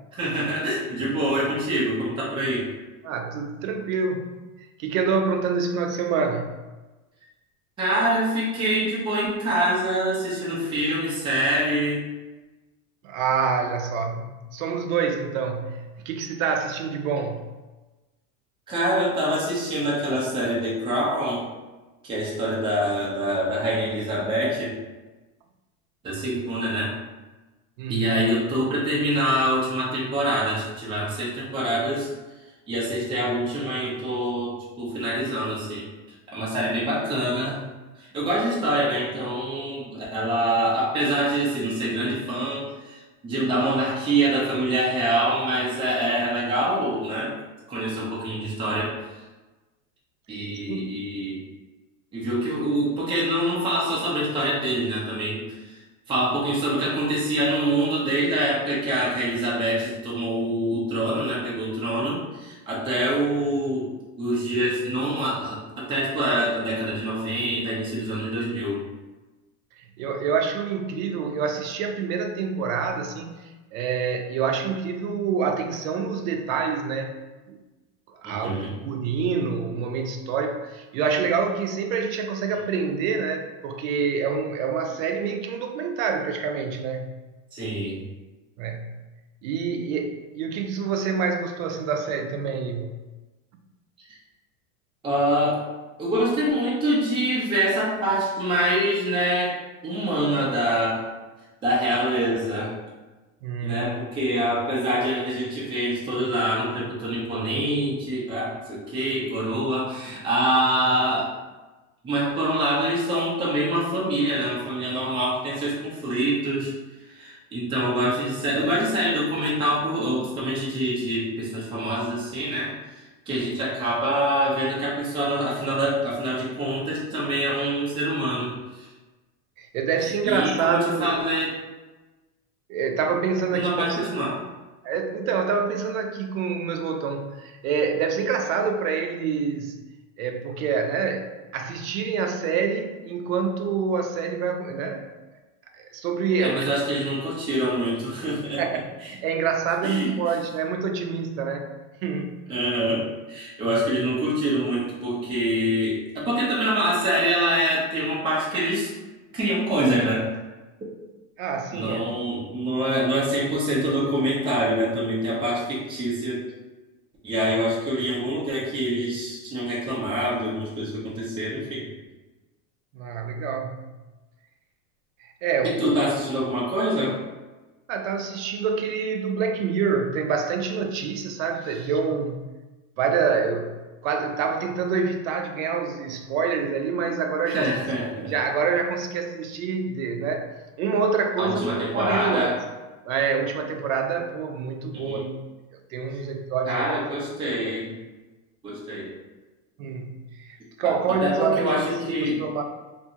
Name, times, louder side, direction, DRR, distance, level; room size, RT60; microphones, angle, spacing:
voice 1, 0.1-2.7 7.8-12.0 18.7-21.4 22.0-24.8 26.0-27.0 27.9-32.1 32.7-35.9 36.3-37.6 38.0-47.3 47.7-48.9 50.3-51.4 52.1-55.6 56.1-68.8 78.2-78.7 87.5-88.0 95.0-95.6 96.0-99.5 99.8-101.1 101.6-102.7 103.6-111.3 112.0-116.7 117.1-122.7 123.3-128.5 130.2-131.6 133.5-134.4 146.4-148.6 149.8-150.1 152.5-158.9 159.3-160.2 161.7-166.4 167.2-171.9 175.6-177.2 187.5-188.3 191.4-192.6 194.9-195.2 196.7-197.9 198.6-199.1 200.8-200.9 201.2-202.4, right 1 dB, 10° right, -6 dB, 0.6 m, -25 dB
voice 2, 3.0-4.3 4.8-6.5 13.0-17.4 27.8-28.2 50.7-51.0 70.0-77.2 77.5-77.6 78.1-87.1 88.6-89.0 89.4-92.9 103.4-103.8 129.6-131.3 132.7-134.3 134.8-139.8 140.2-145.1 145.7-146.8 148.6-151.7 152.0-152.4 153.7-153.8 161.4-162.0 172.9-173.8 175.2-175.8 177.9-182.5 183.0-187.7 188.1-190.5 190.8-192.6 193.1-195.5 195.7-196.9 197.3-197.7 199.8-202.6, right 6 dB, 70° right, 5 dB, 0.5 m, -27 dB
2.6 x 2.2 x 2.8 m, 1.2 s
supercardioid pair, 135°, 41 cm